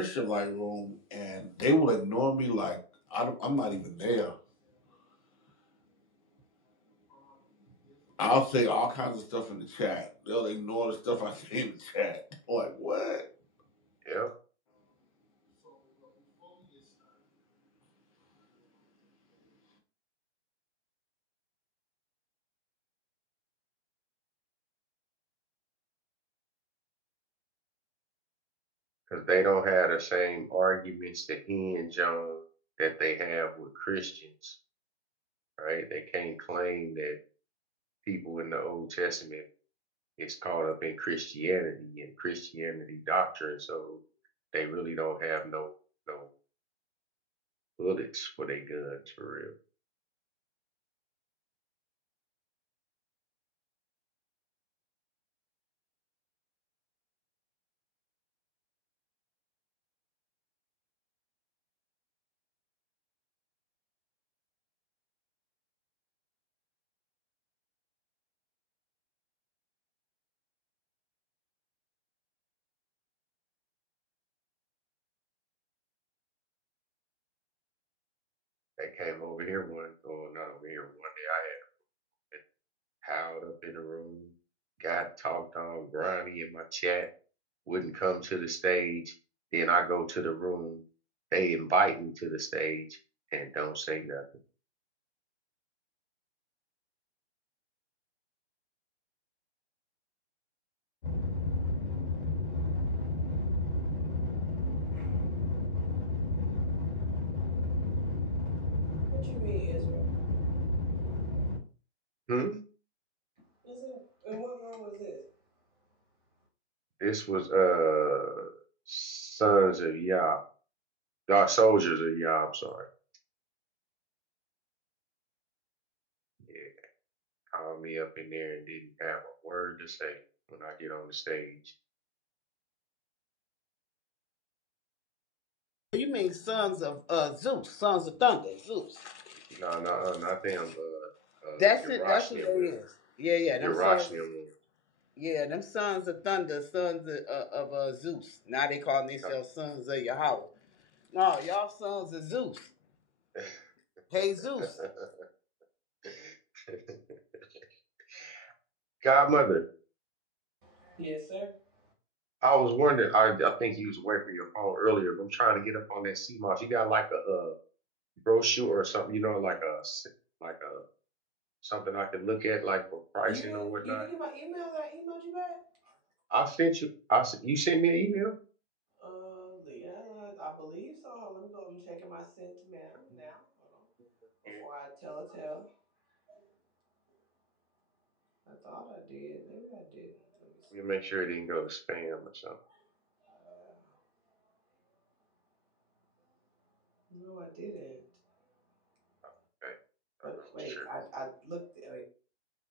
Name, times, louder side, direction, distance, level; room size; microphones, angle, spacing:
voice 1, 0.0-2.8 3.1-4.3 8.2-12.2 12.5-13.2, left 1 dB, 30° left, 0.6 m, -30 dB
voice 2, 29.1-32.4 32.8-34.5 35.6-37.1 38.1-39.4 40.2-44.0 44.5-45.7 46.1-46.3 47.8-49.5 78.8-81.6 83.0-84.3 84.8-87.1 87.7-89.1 89.5-90.8 91.3-92.9 93.3-94.2 112.3-112.6 117.0-118.5 118.9-120.4 121.3-122.9 126.5-126.7 127.5-130.2 130.6-131.6 139.5-141.1 141.4-141.6 142.0-142.7 143.6-144.5 153.3-153.6 154.6-155.1 156.0-157.0 158.1-158.5 159.0-159.6 162.4-167.5 168.3-170.1 170.4-170.8 171.6-174.0 176.3-178.3 184.5-184.6 190.7-192.5 199.6-199.7 200.7-200.8, right 3 dB, 90° right, 0.7 m, -30 dB
sound 1, 101.0-111.6, left 2 dB, 50° left, 1.1 m, -31 dB
voice 3, 109.1-110.1 113.6-115.3 160.6-161.9 173.3-176.0 179.0-183.8 184.4-185.7 186.3-186.4 188.5-190.8 192.7-192.8 193.3-194.0 197.1-198.0 200.2-202.0, right 2 dB, 35° right, 1.1 m, -43 dB
voice 4, 135.9-139.6 141.6-142.9 143.2-144.1 145.2-150.5 151.1-152.7 154.1-154.7, left 7 dB, 80° left, 0.5 m, -31 dB
2.6 x 2.0 x 2.3 m
figure-of-eight pair, 135°, 34 cm